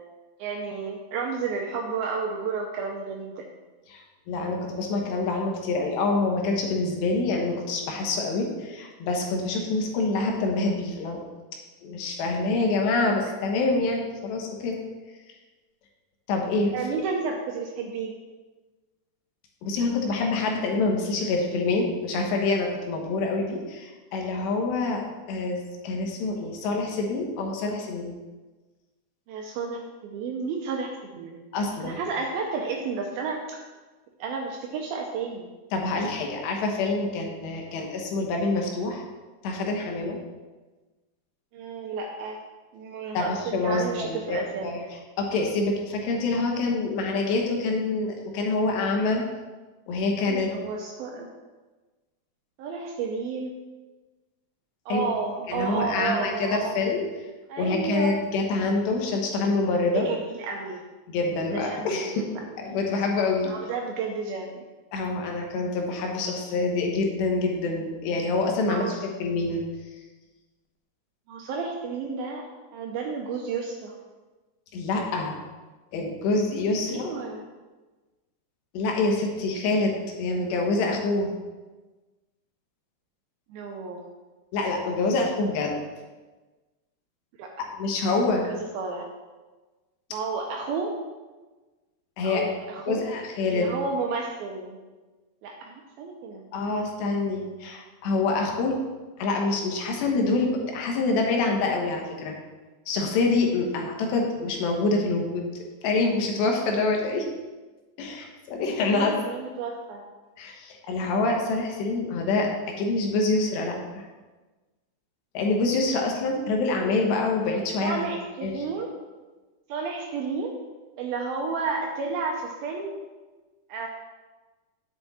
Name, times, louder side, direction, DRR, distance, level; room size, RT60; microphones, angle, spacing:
voice 1, 0.4-3.4 16.7-18.1 29.3-31.4 31.8-33.6 34.2-35.5 41.5-42.4 42.7-44.7 50.2-51.3 52.6-53.5 54.9-56.8 57.5-58.1 59.9-60.8 61.5-62.3 63.5-64.6 68.6-69.1 71.3-72.4 72.7-73.9 76.9-77.4 83.5-84.0 87.4-87.5 88.3-89.1 90.1-91.0 92.2-93.2 93.4-94.8 95.4-96.4 108.9-110.0 117.8-118.9 119.7-120.6 121.0-123.0 123.7-123.9, right 4 dB, 75° right, 1 dB, 2.4 m, -31 dB
voice 2, 3.9-11.2 11.8-14.8 16.3-16.7 19.6-25.6 25.8-28.1 31.5-32.0 35.7-39.0 39.4-40.2 43.1-44.8 45.2-49.2 49.9-50.5 54.9-55.1 55.5-57.0 57.6-60.1 61.1-62.3 62.6-63.5 64.9-69.6 74.7-75.4 75.9-77.1 78.7-81.3 84.5-85.7 87.8-88.5 92.2-92.4 92.9-93.7 96.5-98.8 99.2-102.3 102.9-107.3 108.0-109.2 110.4-114.1 115.4-118.1 118.4-118.7, left 3 dB, 90° left, 1 dB, 3.5 m, -26 dB
10.5 x 7.5 x 4.2 m, 1.3 s
omnidirectional pair, 4.7 m